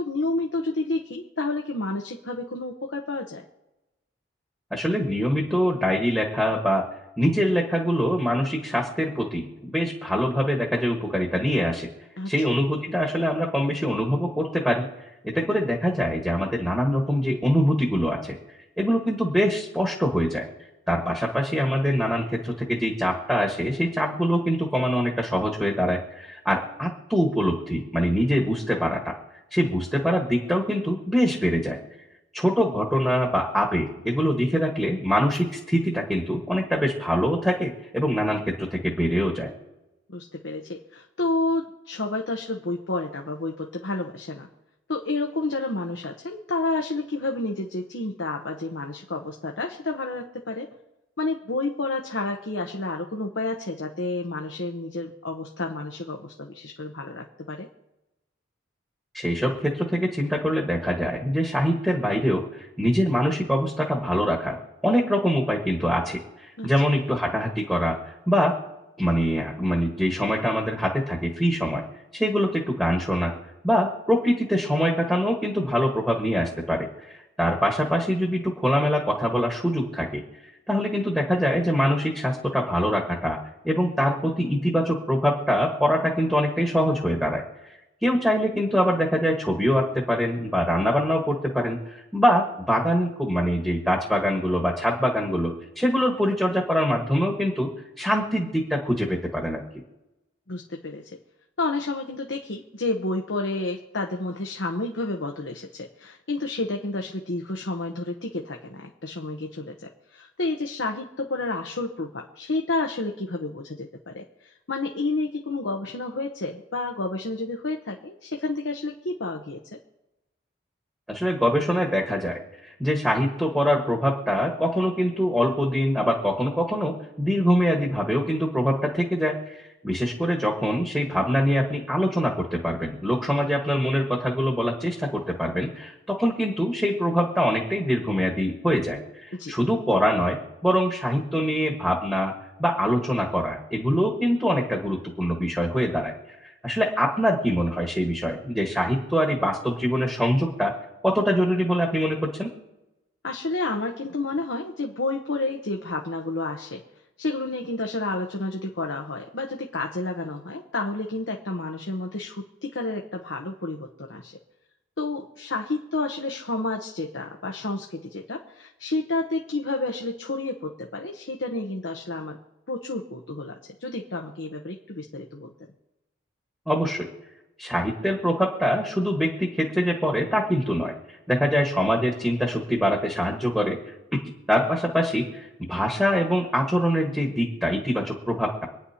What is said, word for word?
নিয়মিত যদি লিখি তাহলে কি মানসিকভাবে কোনো উপকার পাওয়া যায়? আসলে নিয়মিত ডায়েরি লেখা বা নিজের লেখাগুলো মানসিক স্বাস্থ্যের প্রতি বেশ ভালোভাবে দেখা যায় উপকারিতা নিয়ে আসে। সেই আচ্ছা। অনুভূতিটা আসলে আমরা কম বেশি অনুভবও করতে পারি। এতে করে দেখা যায় যে আমাদের নানান রকম যে অনুভূতিগুলো আছে, এগুলো কিন্তু বেশ স্পষ্ট হয়ে যায়। তার পাশাপাশি আমাদের নানান ক্ষেত্র থেকে যেই চাপটা আসে, সেই চাপগুলোও কিন্তু কমানো অনেকটা সহজ হয়ে দাঁড়ায়। আর আত্ম উপলব্ধি মানে নিজে বুঝতে পারাটা, সেই বুঝতে পারার দিকটাও কিন্তু বেশ বেড়ে যায়। ছোট ঘটনা বা আবেগ এগুলো লিখে রাখলে মানসিক স্থিতিটা কিন্তু অনেকটা বেশ ভালোও থাকে এবং নানান ক্ষেত্র থেকে বেড়েও যায়। বুঝতে পেরেছি। তো সবাই তো আসলে বই পড়ে না বা বই পড়তে ভালোবাসে না। তো এরকম যারা মানুষ আছেন তারা আসলে কিভাবে নিজের যে চিন্তা বা যে মানসিক অবস্থাটা সেটা ভালো রাখতে পারে? মানে বই পড়া ছাড়া কি আসলে আরো কোনো উপায় আছে যাতে মানুষের নিজের অবস্থা, মানসিক অবস্থা বিশেষ করে ভালো রাখতে পারে? সেইসব ক্ষেত্র থেকে চিন্তা করলে দেখা যায় যে সাহিত্যের বাইরেও নিজের মানসিক অবস্থাটা ভালো রাখার অনেক রকম উপায় কিন্তু আছে। আচ্ছা। যেমন একটু হাঁটাহাঁটি করা বা মানে মানে যেই সময়টা আমাদের হাতে থাকে ফ্রি সময়, সেগুলোতে একটু গান শোনা বা প্রকৃতিতে সময় কাটানোও কিন্তু ভালো প্রভাব নিয়ে আসতে পারে। তার পাশাপাশি যদি একটু খোলামেলা কথা বলার সুযোগ থাকে, তাহলে কিন্তু দেখা যায় যে মানসিক স্বাস্থ্যটা ভালো রাখাটা এবং তার প্রতি ইতিবাচক প্রভাবটা পড়াটা কিন্তু অনেকটাই সহজ হয়ে দাঁড়ায়। কেউ চাইলে কিন্তু আবার দেখা যায় ছবিও আঁকতে পারেন বা রান্নাবান্নাও করতে পারেন বা বাগান খুব মানে যে গাছ বাগানগুলো বা ছাদ বাগানগুলো সেগুলোর পরিচর্যা করার মাধ্যমেও কিন্তু শান্তির দিকটা খুঁজে পেতে পারেন আরকি। বুঝতে পেরেছি। তো অনেক সময় কিন্তু দেখি যে বই পড়ে তাদের মধ্যে সাময়িকভাবে বদল এসেছে। কিন্তু সেটা কিন্তু আসলে দীর্ঘ সময় ধরে টিকে থাকে না। একটা সময় গিয়ে চলে যায়। তো এই যে সাহিত্য পড়ার আসল প্রভাব সেটা আসলে কিভাবে বোঝা যেতে পারে? মানে এই নিয়ে কি কোনো গবেষণা হয়েছে? বা গবেষণা যদি হয়ে থাকে সেখান থেকে আসলে কি পাওয়া গিয়েছে? আসলে গবেষণায় দেখা যায় যে সাহিত্য পড়ার প্রভাবটা কখনো কিন্তু অল্প দিন আবার কখনো কখনো দীর্ঘমেয়াদী ভাবেও কিন্তু প্রভাবটা থেকে যায়। বিশেষ করে যখন সেই ভাবনা নিয়ে আপনি আলোচনা করতে পারবেন, লোক সমাজে আপনার মনের কথাগুলো বলার চেষ্টা করতে পারবেন, তখন কিন্তু সেই প্রভাবটা অনেকটাই দীর্ঘমেয়াদী হয়ে যায়। জি। শুধু পড়া নয়, বরং সাহিত্য নিয়ে ভাবনা বা আলোচনা করা এগুলোও কিন্তু অনেকটা গুরুত্বপূর্ণ বিষয় হয়ে দাঁড়ায়। আসলে আপনার কি মনে হয় সেই বিষয়ে যে সাহিত্য আর এই বাস্তব জীবনের সংযোগটা কতটা জরুরি বলে আপনি মনে করছেন? আসলে আমার কিন্তু মনে হয় যে বই পড়ে যে ভাবনাগুলো আসে সেগুলো নিয়ে কিন্তু আসলে আলোচনা যদি করা হয় বা যদি কাজে লাগানো হয় তাহলে কিন্তু একটা মানুষের মধ্যে সত্যিকারের একটা ভালো পরিবর্তন আসে। তো সাহিত্য আসলে সমাজ যেটা বা সংস্কৃতি যেটা সেটাতে কিভাবে আসলে ছড়িয়ে পড়তে পারে সেটা নিয়ে কিন্তু আসলে আমার প্রচুর কৌতূহল আছে। যদি একটু আমাকে এই ব্যাপারে একটু বিস্তারিত বলতেন। অবশ্যই। সাহিত্যের প্রভাবটা শুধু ব্যক্তি ক্ষেত্রে যে পড়ে তা কিন্তু নয়। দেখা যায় সমাজের চিন্তা শক্তি বাড়াতে সাহায্য করে। তার পাশাপাশি ভাষা এবং আচরণের যে দিকটা ইতিবাচক প্রভাবটা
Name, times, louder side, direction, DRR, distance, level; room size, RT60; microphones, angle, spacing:
voice 1, 0.0-3.4 12.2-12.3 40.1-44.5 44.9-50.7 51.2-57.7 66.6-66.7 100.5-101.1 101.6-109.7 110.1-119.6 139.3-139.5 153.2-156.8 157.2-164.3 165.0-172.4 172.7-175.5, left 2 dB, 70° left, 2 dB, 1.0 m, -30 dB
voice 2, 4.7-6.8 7.2-11.9 12.2-14.9 15.2-18.4 18.8-20.4 20.9-29.1 29.5-31.8 32.3-39.5 59.1-64.5 64.8-68.0 68.3-68.5 69.0-71.8 72.1-73.3 73.6-80.2 80.7-83.4 83.6-87.4 88.0-97.7 98.0-99.6 121.1-142.3 142.6-146.1 146.6-150.7 151.0-152.5 176.7-177.1 177.6-180.9 181.3-183.8 184.5-188.7, equal, ahead, 0 dB, 1.4 m, -24 dB
27.0 x 9.8 x 2.9 m, 0.96 s
head